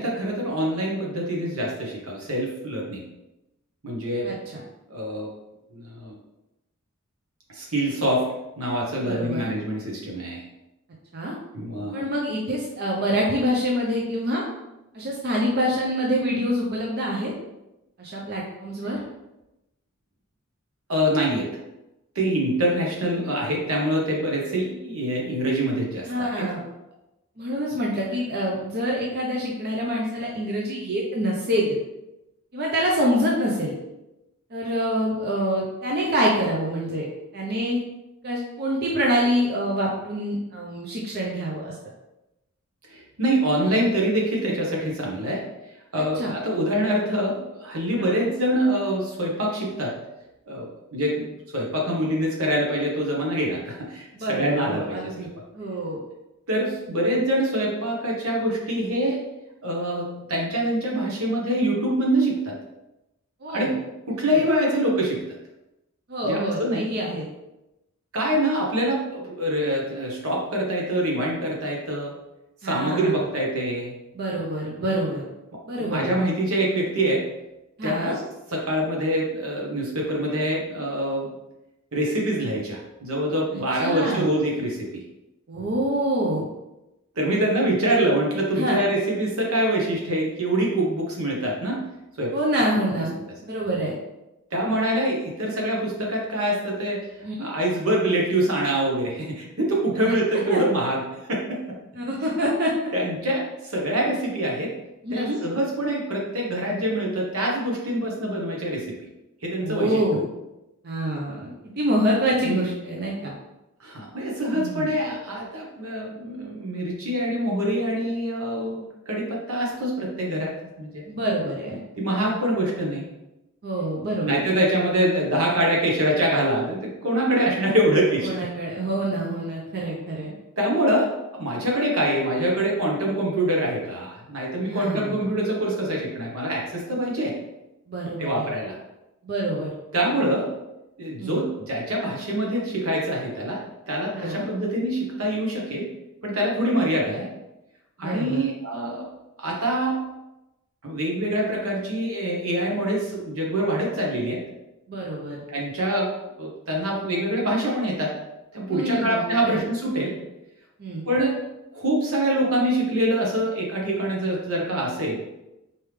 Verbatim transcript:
तर खरं तर ऑनलाईन पद्धतीनेच जास्त शिकावं, सेल्फ लर्निंग. म्हणजे अच्छा. अ, अ, स्किलसॉफ्ट नावाचं लर्निंग बरोबर. मॅनेजमेंट सिस्टम आहे. अच्छा. पण मग मग इथेच अ, मराठी भाषेमध्ये किंवा अशा स्थानिक भाषांमध्ये व्हिडिओज उपलब्ध आहेत? अशा प्लॅटफॉर्म्सवर? अ, नाहीयेत. ते इंटरनॅशनल आहेत त्यामुळं ते बरेचसे इ इंग्रजीमध्येच जास्त आहेत. हां. म्हणूनच म्हटलं, की अ, जर एखाद्या शिकणाऱ्या माणसाला इंग्रजी येत नसेल किंवा त्याला समजत नसेल, तर अ, अ, त्याने काय करावं म्हणजे? त्याने कश कोणती प्रणाली अ, वापरून अं, शिक्षण घ्यावं असं? नाही, ऑनलाईन तरी देखील त्याच्यासाठी चांगलं आहे. अ, अच्छा. आता उदाहरणार्थ हल्ली हां. बरेच जण अ, स्वयंपाक शिकतात. अ, म्हणजे स्वयंपाक हा मुलींनीच करायला पाहिजे तो जमाना गेला आता. सगळ्यांना बरोबर. आला हो, पाहिजे अगदी. स्वयंपाक. हो. तर बरेच जण स्वयंपाकाच्या गोष्टी हे अ, त्यांच्या त्यांच्या भाषेमध्ये YouTubeमधनं शिकतात. आणि ओह! कुठल्याही हं. वयाचे लोकं शिकतात. हो, म्हणजे हो. असं नाही. तेही आहेत. काय आहे ना, आपल्याला र स्टॉप करता येतं, रिवाइंड करता येतं, सामुग्री हां. बघता येते. बरोबर, बरोबर, म बरोबर. माझ्या माहितीच्या एक व्यक्ती आहेत. त्या हां. सकाळमध्ये अ, न्यूजपेपरमध्ये अ, रेसिपीज लिहायच्या. जवळ-जवळ बारा वर्ष अच्छा. रोज एक रेसिपी. ओह! तर मी त्यांना विचारलं, म्हटलं हां. तुमच्या रेसिपीजचं काय वैशिष्ट्य आहे? केवढी कुकबुक्स मिळतात ना, हो ना, हो स्वयंपाकाची ना. पुस्तकं असतात. बरोबर आहे. त्या म्हणाल्या, "इतर सगळ्या पुस्तकात काय असतं ते हं. आइसबर्ग लेट्यूस आणा वगैरे. ते तर कुठे मिळतं केवढं महाग." त्यांच्या सगळ्या रेसिपी आहेत. त्या हं. सहजपणे प्रत्येक घरात जे मिळतं त्याच गोष्टींपासून बनवायच्या रेसिपी. हे त्यांचं वैशिष्ट्य ओह! होतं. हां. किती महत्वाची गोष्ट आहे नाही का? हां, म्हणजे हं. सहजपणे आता अ, मिरची आणि मोहरी आणि अ, कढीपत्ता असतोच प्रत्येक घरात. म्हणजे बरोबर आहे. ती महाग पण गोष्ट नाही. हो, बरोबर. नाहीतर त्याच्यामध्ये द दहा काड्या केशराच्या घाला, तर ते कोणाकडे असणार एवढं केशर? कोणाकडे हो ना, हो ना. खरंय, खरंय. त्यामुळं माझ्याकडे काय आहे? माझ्याकडे क्वांटम कॉम्प्युटर आहे का? नाहीतर मी क्वांटम हां. कॉम्प्युटरचा कोर्स कसा शिकणार? मला ॲक्सेस तर पाहिजे, ते बरोबर आहे. वापरायला. बरोबर. त्यामुळं जो हं. ज्याच्या भाषेमध्ये शिकायचं आहे त्याला, त्याला तशा हां. पद्धतीने शिकता येऊ शकेल. पण त्याला थोडी मर्यादा आहे. बरोबर. आणि अ, आता वेगवेगळ्या प्रकारची ए एआय मॉडेल्स जगभर वाढत चाललेली आहेत. बरोबर. त्यांच्या अ, त्यांना वेगवेगळ्या भाषा पण येतात. त्या पुढच्या हं. काळामध्ये हा खरंय. प्रश्न सुटेल. हं. पण खूप साऱ्या लोकांनी शिकलेलं असं एका ठिकाणी जर जर का असेल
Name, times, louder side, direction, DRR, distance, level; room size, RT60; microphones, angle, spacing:
voice 1, 0.0-3.1 3.8-4.3 4.9-5.3 5.7-6.1 7.5-8.3 8.6-10.4 11.5-12.0 20.9-21.5 22.1-26.5 42.9-45.4 45.9-49.9 50.5-55.1 56.5-59.2 59.6-62.5 63.5-63.8 64.1-65.2 66.2-66.9 68.1-72.1 72.6-73.9 75.5-77.3 77.8-78.2 78.5-81.3 81.9-85.0 87.1-91.9 92.2-92.6 94.5-101.8 102.9-104.7 105.1-109.0 109.4-110.0 112.4-112.6 113.8-121.0 122.0-123.1 124.2-128.4 130.6-137.4 138.2-138.8 139.9-140.5 141.0-145.9 146.2-147.3 148.0-149.1 149.4-150.0 150.8-154.4 155.5-156.1 156.4-158.2 158.5-160.2 161.0-161.4 161.7-165.2, right 1 dB, 85° right, -2 dB, 1.2 m, -25 dB
voice 2, 4.2-4.6 9.0-9.5 11.1-11.3 11.9-14.4 14.9-17.3 18.0-19.0 26.1-26.6 27.4-31.8 32.5-33.7 34.5-37.1 37.3-37.8 38.2-41.7 45.9-46.3 48.0-48.2 54.2-55.3 55.5-56.0 63.4-63.8 64.3-64.4 66.1-67.3 72.6-73.2 74.1-75.2 75.7-76.1 77.8-78.2 83.5-84.3 85.5-86.5 88.5-88.8 92.3-93.1 93.5-93.9 97.2-97.5 100.0-100.1 100.5-100.6 102.0-102.9 105.0-105.4 109.6-110.2 110.8-113.3 114.5-114.9 121.1-121.8 123.6-124.5 128.2-130.3 134.6-135.3 137.9-138.5 139.2-139.7 141.2-141.4 144.1-144.5 148.0-148.4 154.9-155.4 158.7-159.6 160.8-161.0, equal, 50° right, -2 dB, 0.6 m, -26 dB
4.4 x 3.5 x 3.2 m, 0.94 s
head